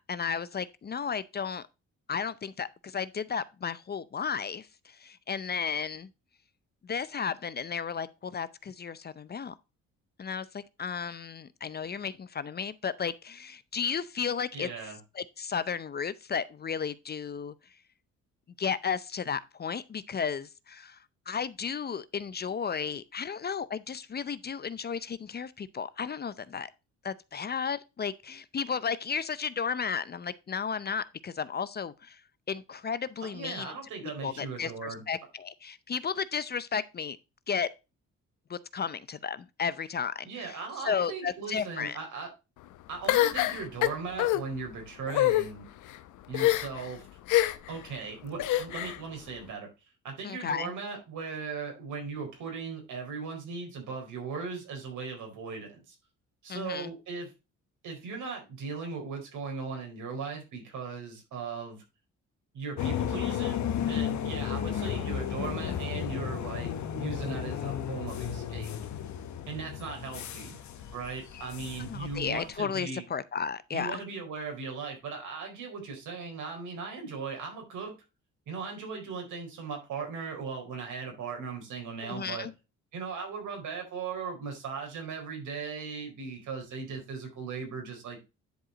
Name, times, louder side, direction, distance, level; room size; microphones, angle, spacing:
voice 1, 0.0-1.7 2.1-6.1 6.8-9.5 10.2-17.5 18.6-21.0 21.3-26.7 27.0-32.2 32.5-33.8 34.0-37.2 37.5-37.7 38.5-42.0 50.2-50.7 56.5-56.9 71.8-74.0 82.0-82.5, left 6 dB, 35° left, 0.6 m, -34 dB
voice 2, 14.5-15.0 33.2-35.0 40.2-42.3 42.9-45.6 46.3-47.1 47.7-49.7 50.0-56.0 56.4-57.3 57.8-61.8 62.5-68.7 69.5-70.6 70.9-73.0 73.7-77.9 78.5-82.5 82.9-88.2, right 5 dB, 80° right, 4.2 m, -38 dB
sound 1, 43.1-44.4 45.1-45.4 46.3-46.8 47.3-47.7 48.4-49.0, left 14 dB, 90° left, 0.8 m, -25 dB
sound 2, 62.8-72.6, left 9 dB, 70° left, 1.3 m, -34 dB
10.5 x 4.9 x 3.8 m
cardioid pair, 90°, 30 cm